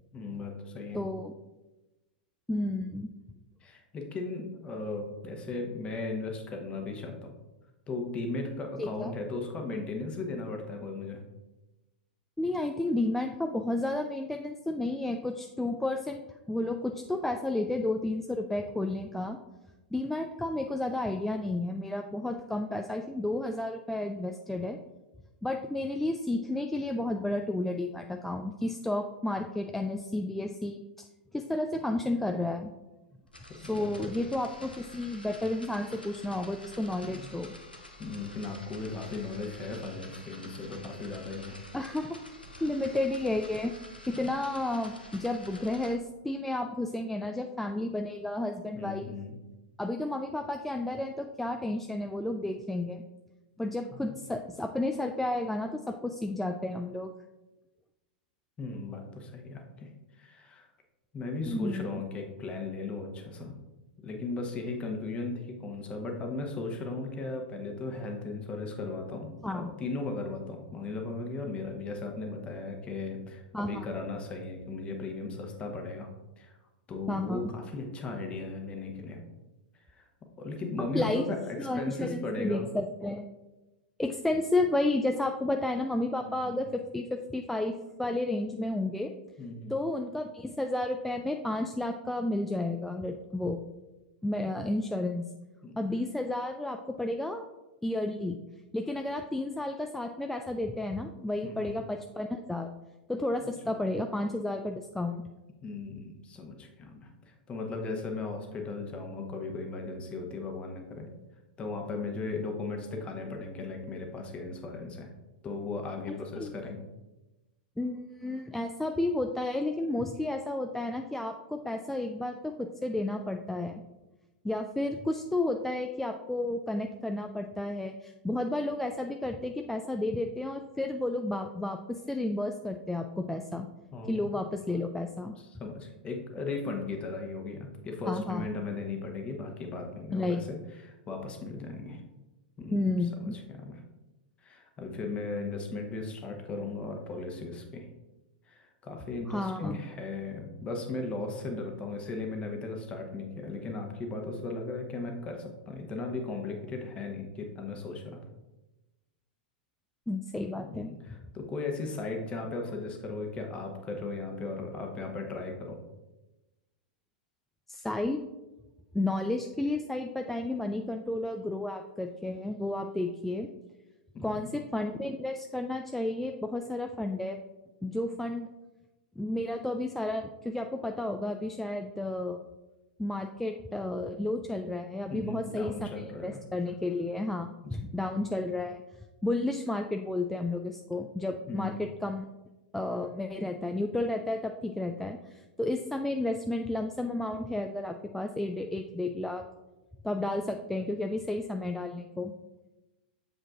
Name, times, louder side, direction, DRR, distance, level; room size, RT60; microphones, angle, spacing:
voice 1, 0.1-1.0 3.6-7.3 7.9-11.2 33.6-34.1 37.0-37.3 38.0-41.6 44.1-44.2 48.7-49.4 53.9-54.1 58.6-59.9 60.2-60.7 61.1-63.5 64.0-76.1 76.4-76.5 76.9-79.2 79.9-80.1 80.4-82.7 86.4-86.6 89.4-89.7 95.6-95.8 101.4-101.8 105.6-111.1 111.6-115.1 115.4-116.8 133.9-134.4 135.4-142.0 142.6-142.9 143.2-143.8 144.4-147.9 148.5-158.2 160.6-165.8 174.1-174.4 185.1-186.4 187.6-187.8 191.5-191.7, left 3 dB, 25° left, 3 dB, 1.0 m, -37 dB
voice 2, 0.9-1.3 2.5-3.1 8.8-9.1 12.4-19.4 19.9-24.8 25.4-31.1 31.3-32.7 33.6-37.5 41.7-42.2 42.6-43.7 44.1-49.1 49.8-53.0 53.6-57.1 61.5-61.9 69.4-69.7 73.5-73.9 77.1-77.4 80.9-81.2 81.6-83.3 84.0-89.1 89.7-93.6 94.2-95.2 95.8-97.4 97.8-98.4 98.7-102.7 103.1-105.2 116.1-116.5 117.8-123.8 124.4-133.7 134.1-135.4 138.0-138.5 140.1-140.4 142.7-143.3 149.3-149.8 160.1-160.9 167.7-168.2 168.9-173.5 174.2-177.4 177.8-178.5 179.2-182.4 183.0-185.9 186.2-188.8 189.2-192.2 192.7-199.4 200.0-202.3, left 2 dB, 5° left, 4 dB, 0.3 m, -32 dB
sound 1, 33.3-45.9, left 1 dB, 90° left, 0.8 m, -49 dB
7.3 x 5.2 x 2.5 m, 1.1 s
figure-of-eight pair, 95°, 5 cm